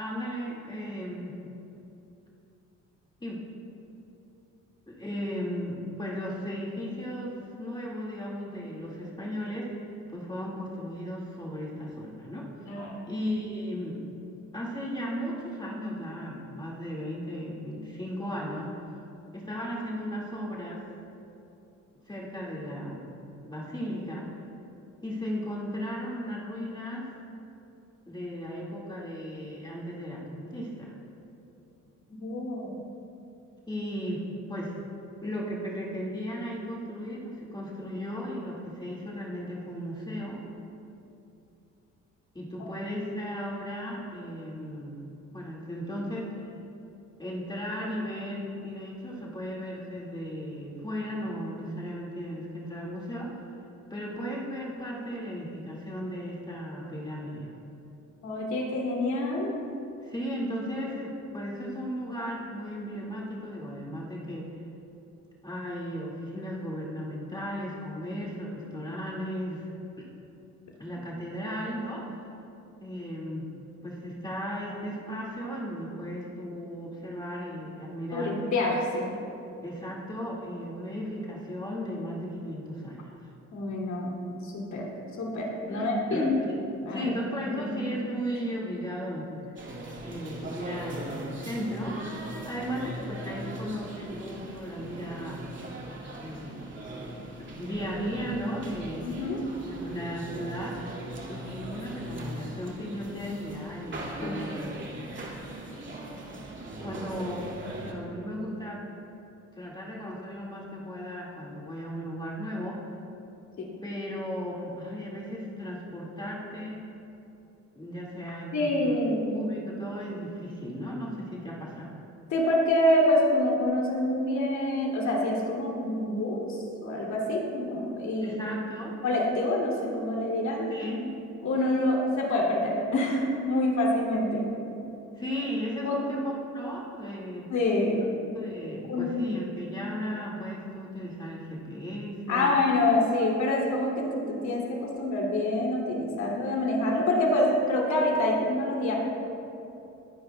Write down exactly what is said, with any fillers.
അങ്ങനെ y eh, pues los edificios nuevos, digamos, de los españoles, pues fueron construidos sobre esta zona, ¿no? Y hace ya muchos años, ya más de veinte, veinticinco años, estaban haciendo unas obras cerca de la basílica y se encontraron unas ruinas de la época de antes de la conquista. Oh. Y pues lo que pretendían ahí construir se construyó y lo que se hizo realmente fue un museo. Y tú puedes ver ahora, eh, bueno, entonces entrar y ver, y de hecho se puede ver desde fuera, no necesariamente tienes que entrar al museo, pero puedes ver parte de la edificación de esta pirámide. Oye, qué genial. Sí, entonces, por eso es un lugar muy emblemático, digo, además de que hay oficinas gubernamentales, comercio, restaurantes, la catedral, ¿no? Eh, pues está este espacio donde puedes tú observar y admirar. Limpiarse. Exacto, eh, una edificación de más de quinientos años. Bueno, súper, súper. No me entiendo. Sí, entonces por eso sí es muy obligado eh, ir al centro. Además, pues ahí conoces mucho la vida eh, día a día, ¿no? De la ciudad. Y una recomendación que yo te haría es cuando a mí me gusta tratar de conocer lo más que pueda cuando voy a un lugar nuevo. Sí. Pero ay, a veces transportarte, ya sea sí. público, todo es difícil, ¿no? No sé si te ha pasado. Sí, porque pues no conoces muy bien, o sea, si es como un bus o algo así, ¿no? Y exacto. Colectivo, no sé cómo le dirán, sí. Uno no, se puede perder muy fácilmente. Sí, ese último pro, eh, sí. Eh, pues sí, el que ya puedes utilizar el G P S. Ah, bueno, sí, pero es como que tú te tienes que acostumbrar bien a utilizarlo, a manejarlo, porque pues creo que ahorita hay tecnología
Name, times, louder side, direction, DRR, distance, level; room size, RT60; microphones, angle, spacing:
voice 1, 0.0-1.4 3.2-3.4 4.9-9.7 10.1-12.5 13.0-14.0 14.5-18.7 19.3-20.9 22.1-23.0 23.4-24.3 25.0-27.1 28.1-30.9 33.7-34.2 34.5-34.7 35.2-40.4 42.3-45.0 45.3-46.5 47.2-53.5 53.9-57.5 60.0-64.5 65.4-69.7 70.0-70.1 70.8-72.2 72.8-73.5 73.8-78.4 79.6-83.3 85.7-86.6 86.8-89.3 90.0-92.2 92.4-95.4 96.1-96.8 97.4-99.0 99.7-100.8 101.3-104.8 106.8-107.5 107.8-108.9 109.6-112.9 113.8-116.8 117.7-119.0 119.2-122.0 128.2-129.0 130.7-131.2 135.2-137.5 137.9-142.5, equal, 15° left, -5 dB, 2.1 m, -35 dB
voice 2, 12.6-13.0 32.1-32.8 42.6-42.7 58.2-59.6 78.1-79.1 83.5-84.2 84.4-84.9 85.2-86.3 86.8-87.1 87.4-88.0 99.0-99.4 104.2-104.4 113.6-113.7 118.5-119.4 122.3-128.4 129.0-130.7 131.4-134.5 135.8-136.1 137.5-138.0 138.9-139.2 142.3-148.9, left 1 dB, 65° left, -2 dB, 2.9 m, -27 dB
sound 1, 89.6-107.9, right 1 dB, 40° right, 2.4 m, -39 dB
21.5 x 10.0 x 2.3 m, 2.8 s
cardioid pair, 90°, 30 cm